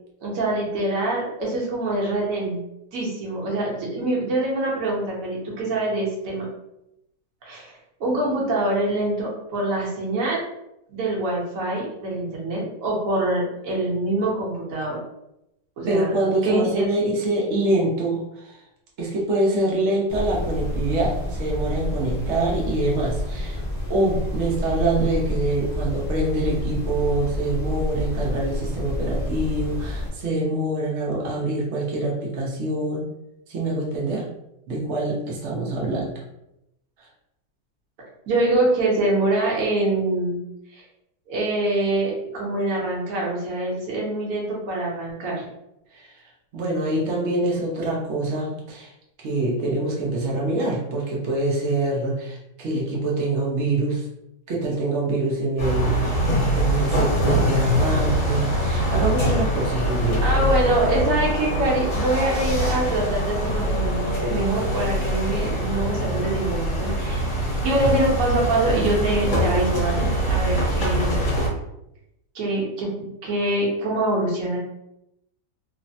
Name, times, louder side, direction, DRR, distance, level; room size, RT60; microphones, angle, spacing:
voice 1, 0.2-2.6 2.9-6.5 7.4-7.7 8.0-10.4 10.9-15.0 15.8-16.9 38.3-40.4 40.7-40.8 41.3-45.4 60.2-67.3 67.6-71.3 72.3-74.6, right 2 dB, 55° right, -3 dB, 1.0 m, -24 dB
voice 2, 15.9-18.6 19.0-23.6 23.9-33.0 33.5-34.3 34.7-36.2 45.9-46.1 46.5-48.9 49.2-54.1 54.5-60.4, right 2 dB, 85° right, -3 dB, 0.6 m, -25 dB
sound 1, 20.1-30.1, left 1 dB, 15° left, 0.7 m, -28 dB
sound 2, 55.6-71.5, right 1 dB, 50° left, 1.1 m, -23 dB
3.2 x 2.0 x 2.6 m, 0.84 s
omnidirectional pair, 2.1 m